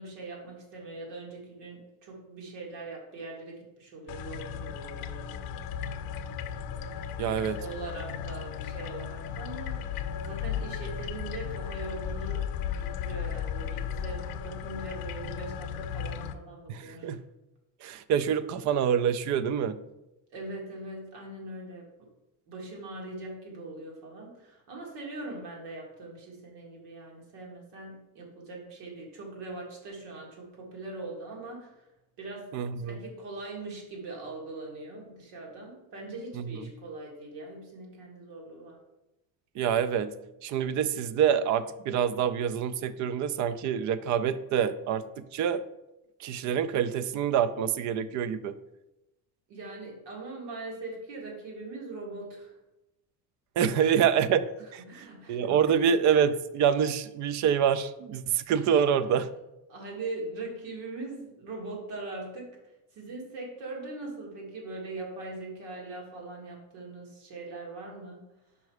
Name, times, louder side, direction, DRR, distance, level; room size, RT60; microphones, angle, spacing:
voice 1, 0.0-5.7 7.3-9.8 10.2-17.2 20.3-22.1 22.5-31.9 32.2-32.5 32.8-38.8 49.5-52.5 54.8-55.7 59.7-62.5 62.9-68.3, right 2 dB, 85° right, -1 dB, 2.3 m, -41 dB
sound 1, 4.1-16.3, left 8 dB, 55° left, 0.6 m, -35 dB
voice 2, 7.2-7.6 16.7-17.2 17.8-19.8 32.5-33.0 36.3-36.6 39.6-40.1 40.4-45.6 46.2-48.6 53.6-59.3, right 8 dB, 45° right, 15 dB, 0.4 m, -26 dB
5.4 x 4.7 x 4.8 m, 0.95 s
cardioid pair, 135°, 42 cm